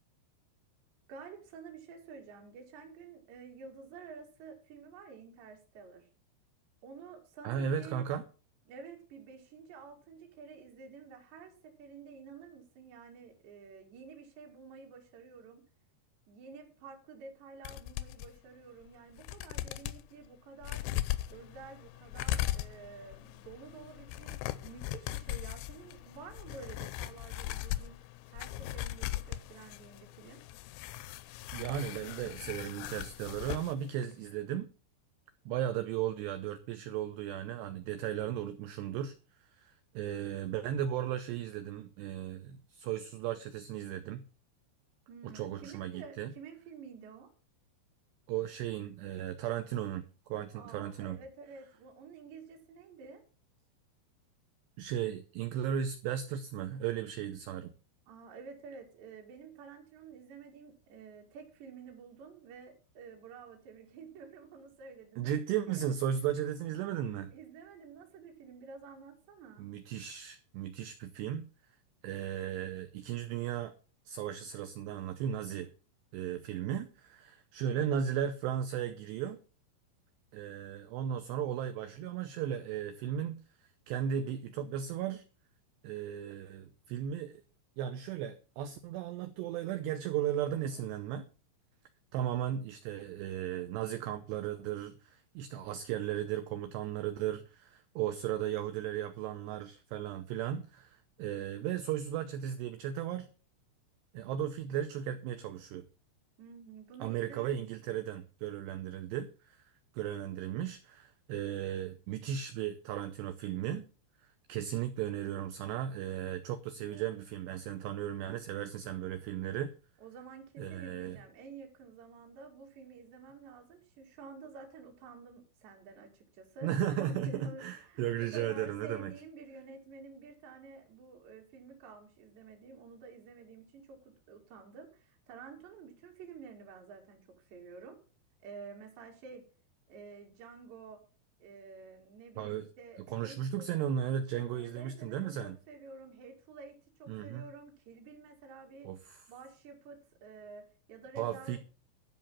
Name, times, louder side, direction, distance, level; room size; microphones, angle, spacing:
voice 1, 1.1-6.1 6.8-8.0 8.7-15.6 16.3-20.8 21.3-30.4 45.1-47.3 50.5-53.2 58.1-65.9 67.3-69.7 106.4-108.1 120.0-128.0 128.3-138.0 138.4-139.4 139.9-141.0 141.4-143.7 144.5-148.9 149.3-151.6, right 5 dB, 60° right, 4.3 m, -50 dB
voice 2, 7.4-8.2 31.5-34.7 35.5-44.2 45.2-46.3 48.3-50.0 50.3-51.2 54.8-57.7 65.2-67.3 69.6-71.5 72.0-73.7 74.1-75.7 76.1-79.4 80.3-83.4 83.9-85.2 85.8-87.4 87.8-91.3 92.1-103.3 104.1-105.9 107.0-109.6 109.9-113.9 114.5-119.7 120.6-121.2 126.6-129.1 142.4-142.7 143.1-145.6 147.1-147.5 148.8-149.3 151.2-151.6, right 10 dB, 90° right, 2.4 m, -36 dB
sound 1, 17.7-18.3 18.8-18.9 19.2-20.0 20.6-33.7 34.0-34.1, left 14 dB, 85° left, 2.5 m, -39 dB
12.5 x 5.5 x 7.3 m
omnidirectional pair, 5.9 m